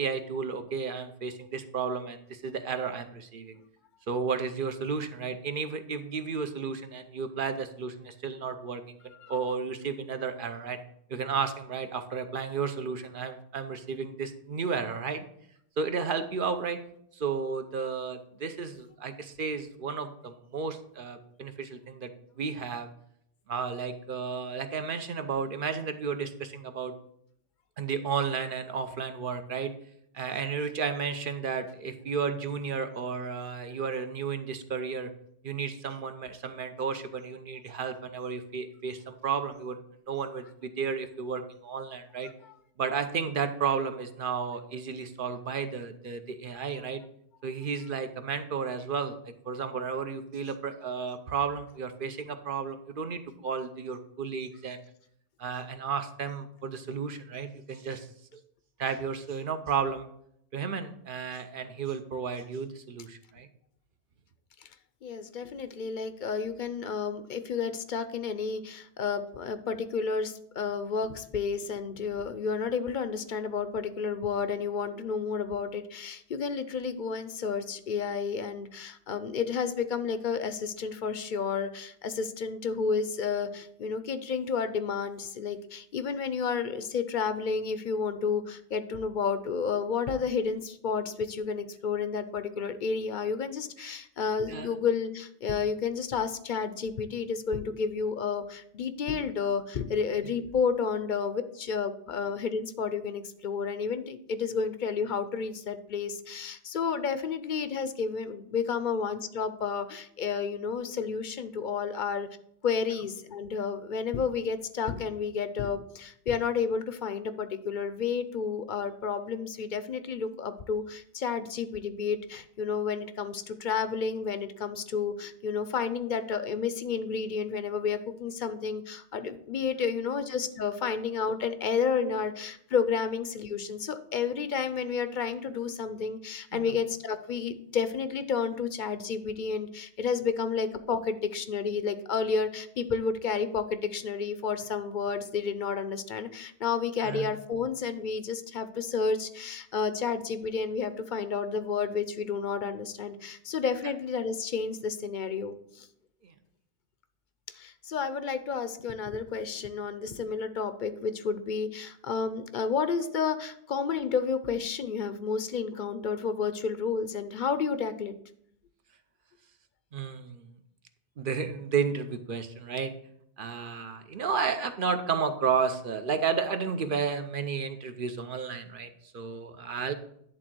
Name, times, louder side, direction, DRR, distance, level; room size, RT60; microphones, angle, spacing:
voice 1, 0.0-3.5 4.1-10.8 11.1-15.2 15.8-16.8 17.1-22.1 22.4-22.9 23.5-26.9 27.8-29.7 30.1-35.1 35.4-39.8 40.1-42.3 42.8-47.0 47.4-49.2 49.5-54.8 55.4-58.1 58.8-60.1 60.5-63.5 93.8-94.0 94.5-94.7 100.8-100.9 129.8-129.9 132.0-132.2 136.5-136.7 147.0-147.3 156.2-156.3 169.9-170.5 171.2-172.9 173.4-179.9, right 6 dB, 55° right, 9 dB, 0.9 m, -32 dB
voice 2, 65.0-112.3 112.6-155.9 157.5-168.1, left 6 dB, 55° left, 11 dB, 0.7 m, -31 dB
11.0 x 3.7 x 6.0 m, 0.71 s
omnidirectional pair, 1.1 m